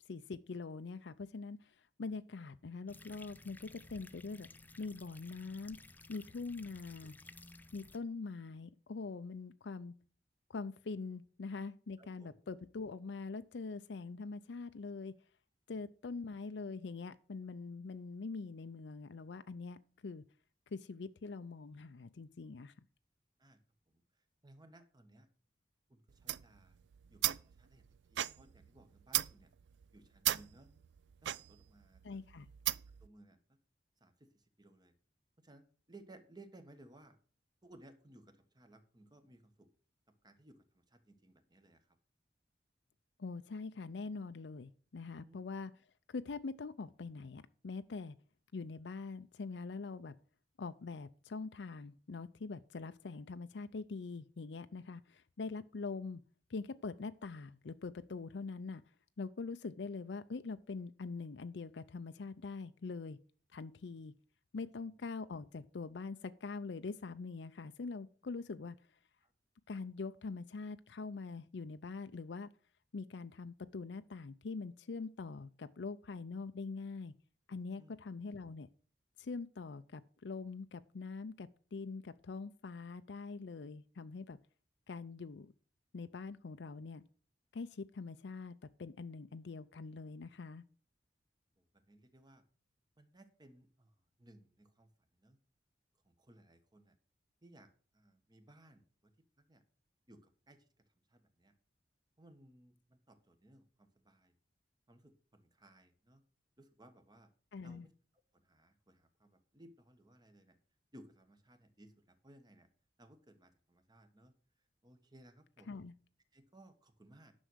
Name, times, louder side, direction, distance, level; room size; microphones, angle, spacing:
voice 1, 0.1-4.5 4.8-5.8 6.1-7.2 7.7-9.9 10.5-15.1 15.7-20.2 20.7-22.7 32.0-32.5 43.2-45.7 46.1-48.2 48.5-50.1 50.6-56.2 56.5-58.8 59.2-63.2 63.5-64.1 64.5-68.8 69.7-72.5 72.9-77.1 77.5-78.7 79.2-84.4 84.9-85.5 85.9-87.0 87.5-90.6 107.5-107.9 115.7-115.9, left 4 dB, 85° left, 0.5 m, -44 dB
sound 1, 2.9-8.0, left 2 dB, 10° left, 0.5 m, -56 dB
voice 2, 12.0-12.3 15.7-15.8 23.4-23.6 23.9-24.0 24.4-25.3 25.9-26.7 27.1-27.8 28.1-29.5 29.9-30.7 31.2-32.0 33.0-33.6 34.0-34.9 35.4-37.2 37.6-39.7 40.2-41.9 45.2-45.4 69.2-69.3 77.8-78.0 91.6-92.4 93.0-94.9 95.2-95.4 96.0-97.0 97.4-98.8 99.4-99.6 100.1-100.7 101.1-101.5 102.2-104.3 104.9-106.2 106.6-107.3 107.6-107.9 108.4-110.6 110.9-112.7 113.0-114.3 114.8-115.8 116.3-117.3, right 1 dB, 25° right, 1.3 m, -61 dB
sound 2, 26.1-33.1, right 14 dB, 90° right, 0.4 m, -38 dB
10.0 x 6.2 x 6.2 m
head